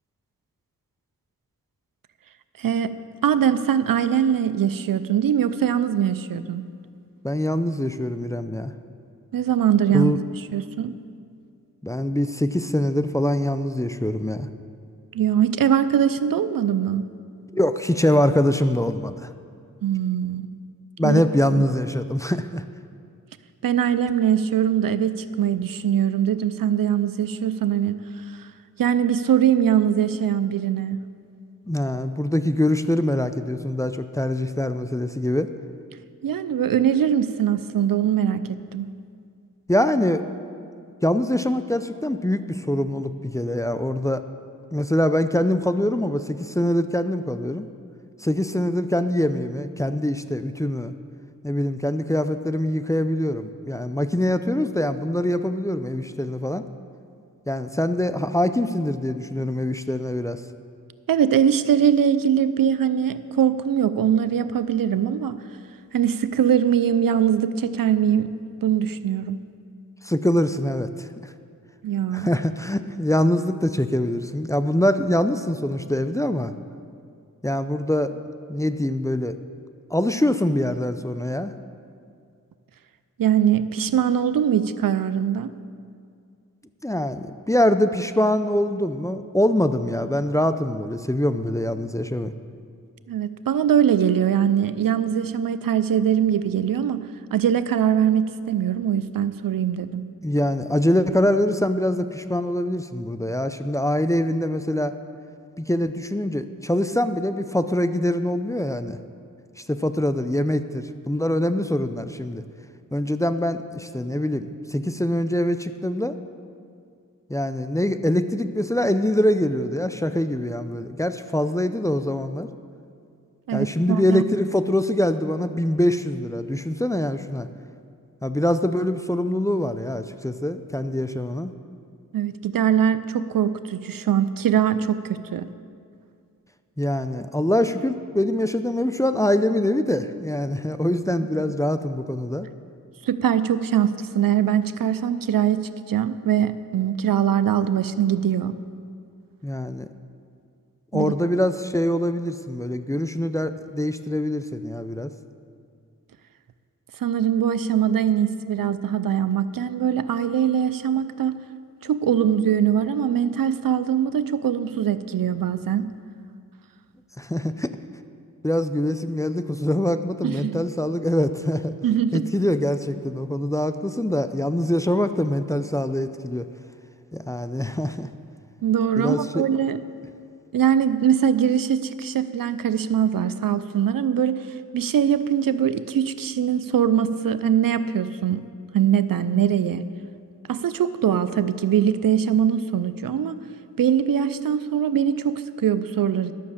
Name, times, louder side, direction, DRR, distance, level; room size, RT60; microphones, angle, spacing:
voice 1, 2.6-2.9 3.2-6.6 9.3-10.1 10.5-10.9 15.1-17.0 19.8-20.5 21.0-21.2 21.6-21.7 23.6-28.0 28.8-31.0 36.2-38.9 61.1-65.4 65.9-68.3 68.6-69.4 71.8-72.3 83.2-85.5 93.1-100.0 123.5-124.2 132.1-135.5 143.0-148.5 150.9-151.1 157.0-161.4 161.8-165.9 170.2-170.6 171.8-172.3 178.6-179.8 180.5-184.5 184.7-188.4 188.7-189.8 190.5-193.4 193.8-196.3, right 9 dB, 75° right, 14 dB, 0.5 m, -22 dB
voice 2, 7.2-8.7 9.9-10.2 11.8-14.5 17.5-19.3 21.0-22.6 31.7-35.5 39.7-40.2 41.0-44.2 44.7-47.7 48.2-50.9 51.4-56.6 57.5-60.4 70.0-71.3 72.1-76.5 77.4-78.2 78.5-79.4 79.9-81.5 86.8-92.3 100.2-105.0 105.6-109.0 109.6-112.4 112.9-116.2 117.3-122.5 123.5-127.5 128.2-131.5 136.8-142.5 149.4-149.9 150.9-155.1 167.2-167.7 168.4-171.7 172.1-176.5 177.1-178.1 179.0-179.5, left 1 dB, 10° left, 10 dB, 0.5 m, -24 dB
12.0 x 6.1 x 7.2 m, 2.3 s
cardioid pair, 45°, 34 cm